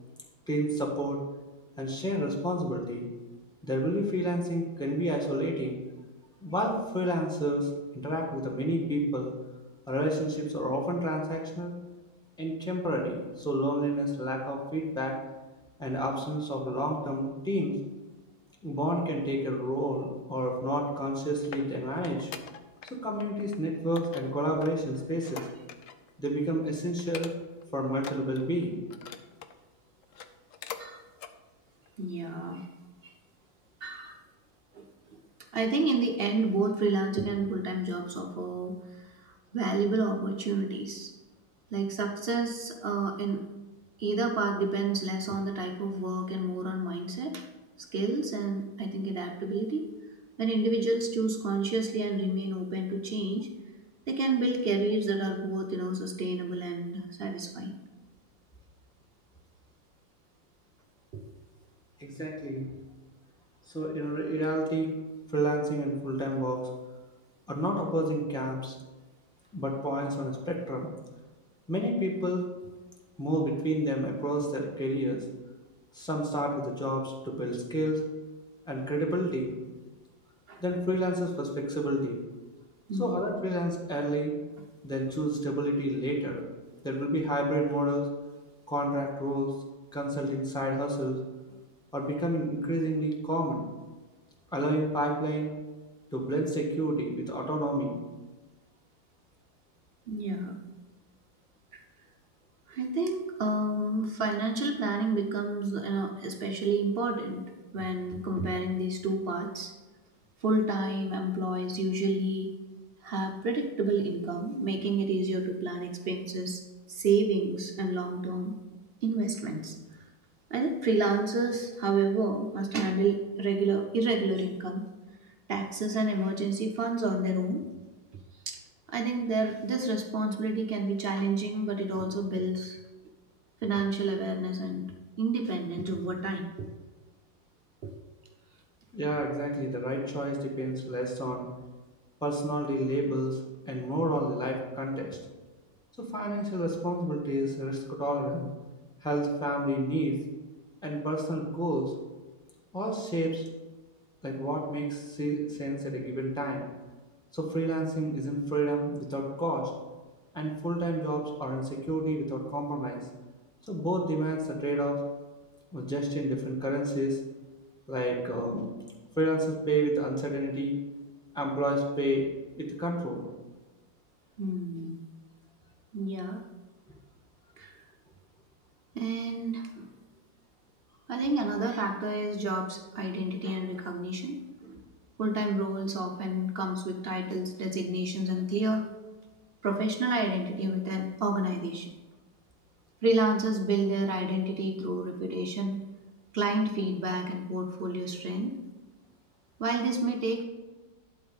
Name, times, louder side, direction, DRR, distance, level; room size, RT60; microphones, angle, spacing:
voice 1, 0.5-1.2 1.8-3.1 3.6-5.8 6.4-9.3 9.9-11.7 12.4-15.2 15.8-17.7 18.6-22.3 22.9-25.4 26.2-27.3 27.7-28.9 62.0-62.7 63.7-65.0 65.3-66.6 67.5-68.8 69.5-70.9 71.7-72.4 73.2-75.2 75.9-78.0 78.7-79.6 80.6-82.2 83.0-84.3 84.8-86.4 86.8-88.1 88.7-89.5 89.9-91.2 91.9-93.7 94.5-95.5 96.1-98.0 138.9-141.5 142.2-143.4 143.7-145.2 146.0-148.5 149.0-150.2 150.8-151.9 152.7-153.4 154.2-156.7 157.3-159.7 160.3-163.0 163.7-165.0 165.7-167.2 167.9-168.7 169.2-170.7 171.3-172.3 172.6-173.3, right 1 dB, 5° left, -1 dB, 1.2 m, -30 dB
sound 1, 21.0-22.9 23.2-23.6 24.0-26.1 26.4-26.6 27.0-27.6 28.0-29.6 30.0-30.9 31.2-31.3 31.9-32.0, left 8 dB, 80° left, 0.7 m, -44 dB
voice 2, 32.0-32.7 33.0-33.1 33.8-34.2 34.7-34.8 35.1-35.2 35.5-39.1 39.5-41.1 41.7-43.4 44.0-47.4 47.8-49.9 50.4-53.5 54.1-57.7 61.1-61.3 80.5-80.6 82.9-83.2 100.1-100.5 101.7-101.8 102.7-107.4 107.7-109.7 110.4-112.5 113.0-116.6 116.9-118.6 119.0-119.8 120.5-124.9 125.5-127.6 128.5-128.6 128.9-132.8 133.6-134.8 135.2-136.7 137.8-138.0 174.4-175.0 175.9-176.4 177.6-177.7 178.9-179.9 181.1-184.4 184.6-184.8 185.2-188.8 189.6-191.9 193.0-195.8 196.3-198.6 199.6-200.4, right 2 dB, 75° right, 3 dB, 0.5 m, -30 dB
11.5 x 4.5 x 5.3 m, 1.2 s
omnidirectional pair, 2.1 m